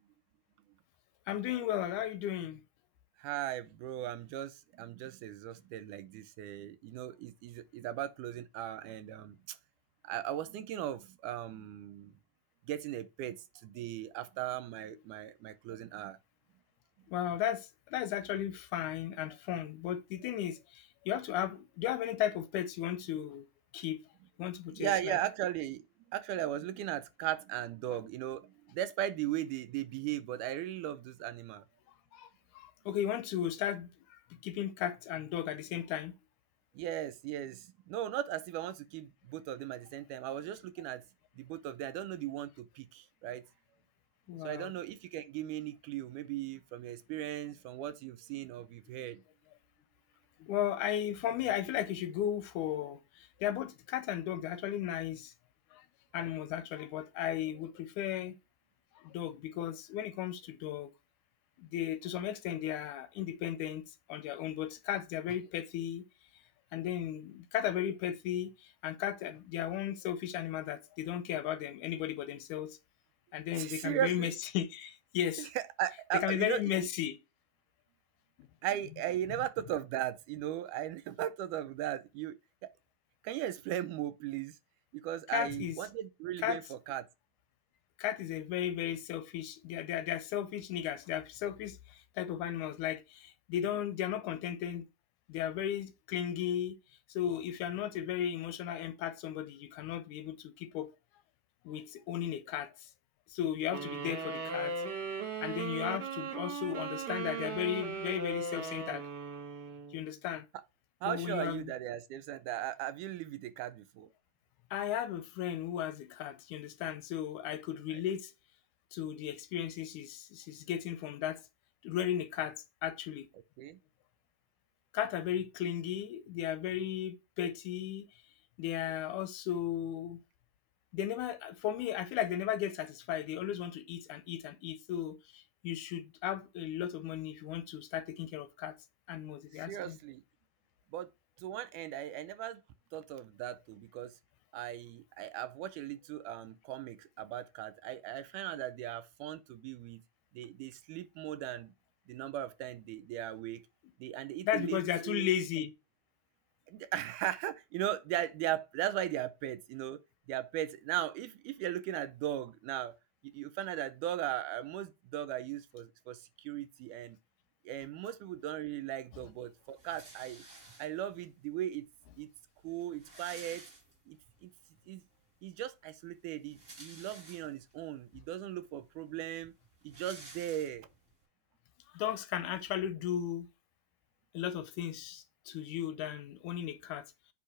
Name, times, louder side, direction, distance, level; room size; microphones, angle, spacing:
voice 1, 1.3-2.6 17.1-23.5 23.7-24.0 24.4-25.2 32.1-32.3 32.5-36.1 44.3-44.7 50.4-55.3 55.7-55.9 56.1-58.3 59.0-60.9 61.6-63.8 64.1-66.0 66.7-72.8 73.3-75.5 76.1-77.2 78.4-78.5 85.3-85.8 86.4-86.6 88.0-94.9 95.3-96.8 97.1-100.9 101.7-102.9 103.3-104.8 105.4-109.1 109.9-110.5 111.0-111.7 114.7-118.3 118.9-121.4 121.8-123.3 124.9-128.1 128.6-130.2 130.9-138.8 139.1-140.0 154.5-155.7 181.9-183.5 184.3-187.1, left 11 dB, 80° left, 2.0 m, -35 dB
voice 2, 3.2-9.6 10.0-12.1 12.7-13.4 13.6-16.2 24.7-25.8 26.1-31.6 36.8-41.0 41.4-43.4 44.4-49.2 73.6-74.4 75.4-76.6 78.6-82.4 82.6-82.7 83.2-84.6 84.9-87.1 111.0-114.1 117.9-118.0 123.6-123.8 139.7-140.2 140.9-141.1 141.4-142.6 142.9-144.1 144.5-150.0 150.3-151.7 152.1-153.7 154.0-155.3 156.7-160.0 160.3-163.0 163.2-167.2 167.7-170.4 170.8-171.9 172.2-172.3 172.6-173.6 174.1-174.2 174.4-174.5 174.9-175.0 175.4-179.5 179.8-180.9, right 12 dB, 90° right, 2.1 m, -37 dB
sound 1, 103.7-110.1, right 4 dB, 60° right, 1.0 m, -38 dB
sound 2, 169.8-171.2 172.1-172.2 172.4-172.5 172.7-174.3 174.7-174.8 176.2-177.8 178.4-178.5 178.8-181.1, right 2 dB, 30° right, 1.5 m, -52 dB
8.3 x 2.9 x 5.7 m
omnidirectional pair, 3.6 m